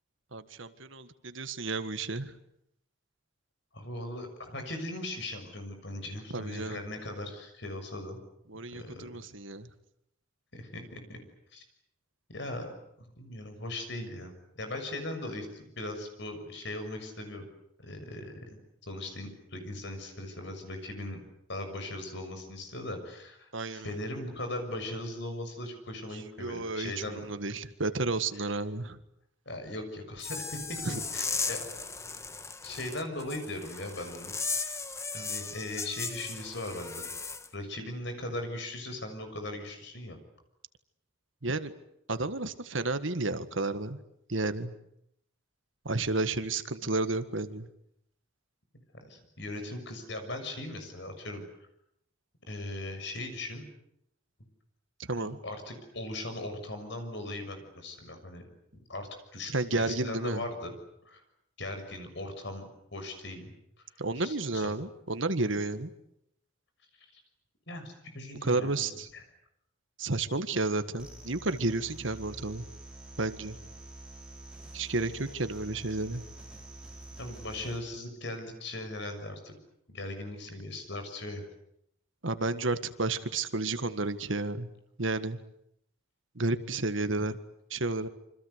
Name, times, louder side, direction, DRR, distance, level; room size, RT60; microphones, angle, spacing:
voice 1, 0.3-2.3 6.3-6.8 8.5-9.7 23.5-24.0 26.4-29.0 30.8-31.0 37.8-37.9 41.4-41.7 42.1-44.0 44.3-44.7 45.9-47.7 55.1-55.4 59.5-60.4 64.0-65.9 68.4-69.1 70.0-72.7 73.2-73.6 74.7-76.2 82.2-84.7 85.0-85.4 86.4-87.4 87.7-88.1, right 2 dB, 65° right, 11 dB, 1.8 m, -31 dB
voice 2, 3.7-8.2 8.7-9.0 10.5-11.2 11.5-11.6 12.3-12.7 13.2-17.5 17.8-18.4 18.8-21.2 21.5-27.2 29.4-31.6 32.6-34.8 35.1-37.1 37.5-40.2 49.0-51.4 52.5-53.6 55.2-58.4 58.9-60.7 61.0-61.2 61.6-62.6 62.9-63.8 64.1-64.8 67.1-67.2 67.7-68.9 69.1-69.2 77.2-79.6 79.9-81.4, left 1 dB, 55° left, 6 dB, 6.6 m, -39 dB
sound 1, 30.2-37.5, left 4 dB, 15° left, 1.2 m, -36 dB
sound 2, 71.0-77.8, right 2 dB, 5° right, 5.7 m, -47 dB
27.5 x 25.5 x 8.2 m, 0.75 s
head